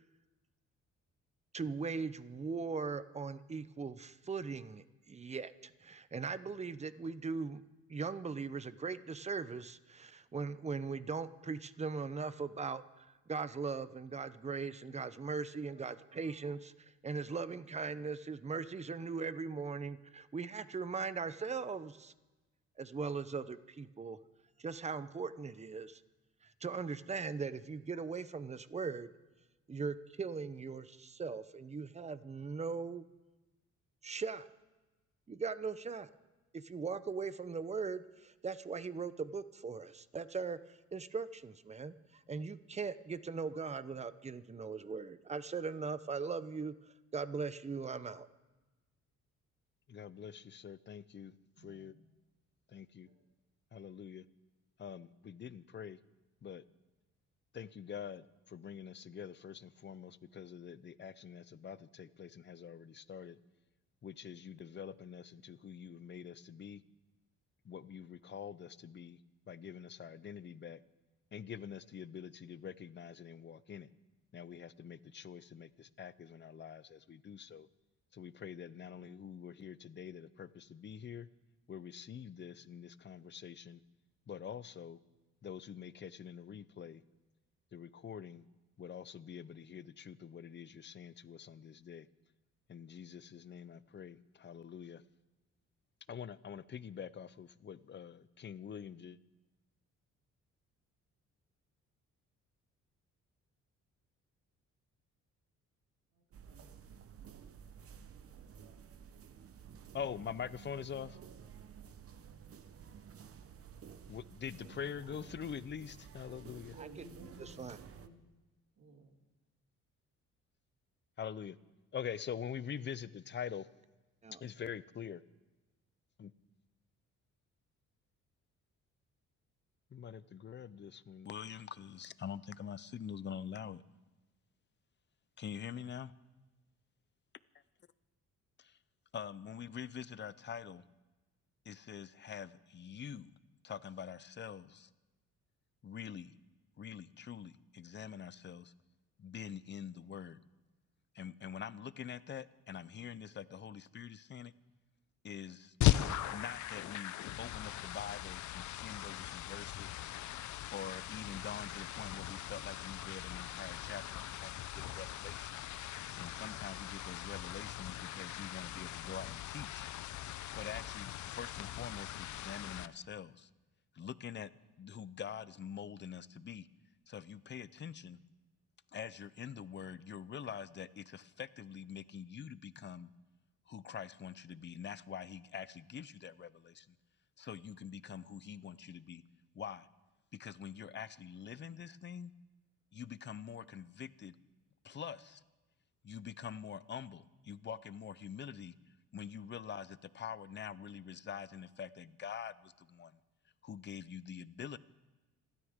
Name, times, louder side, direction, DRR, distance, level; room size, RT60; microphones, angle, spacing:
voice 1, 1.5-7.6 7.9-22.1 22.8-24.2 24.6-26.0 26.4-29.1 29.7-33.0 34.0-34.5 35.3-36.1 36.5-46.7 47.1-48.3 116.8-117.0 117.4-117.8 124.2-124.4, right 5 dB, 20° right, 14 dB, 0.7 m, -40 dB
voice 2, 49.9-51.9 52.7-53.1 53.7-54.2 54.8-56.0 56.4-56.6 57.5-63.4 64.0-66.8 67.6-69.2 69.5-70.8 71.3-73.9 74.3-77.7 78.1-81.3 81.7-83.8 84.3-85.0 85.4-87.0 87.7-88.4 88.8-92.1 92.7-95.0 96.1-99.2 109.9-111.2 114.1-116.8 121.2-121.6 121.9-123.7 124.4-125.2 126.2-126.3 129.9-133.8 135.4-136.1 138.6-138.8 139.1-140.8 141.7-143.3 143.6-144.9 145.8-146.4 146.8-148.7 149.2-150.4 151.1-154.5 155.2-155.8 156.3-160.0 160.7-165.6 166.1-169.9 170.6-173.5 173.9-176.7 177.1-178.2 178.9-183.1 183.7-187.0 187.4-189.2 189.5-189.9 190.3-192.3 192.9-194.4 194.8-195.4 196.0-198.7 199.1-203.2 203.6-204.8, left 8 dB, 35° left, 17 dB, 0.6 m, -45 dB
voice 3, 51.6-51.9 53.1-53.2 106.1-106.7 107.2-107.3 112.4-112.5 116.5-117.6 117.9-118.1 118.8-119.2, right 3 dB, 65° right, 1 dB, 2.8 m, -55 dB
sound 1, 106.3-118.1, right 7 dB, 50° right, 0.9 m, -54 dB
sound 2, 155.8-172.9, left 13 dB, 75° left, 0.6 m, -39 dB
27.0 x 13.0 x 3.7 m, 1.1 s
cardioid pair, 90°, 30 cm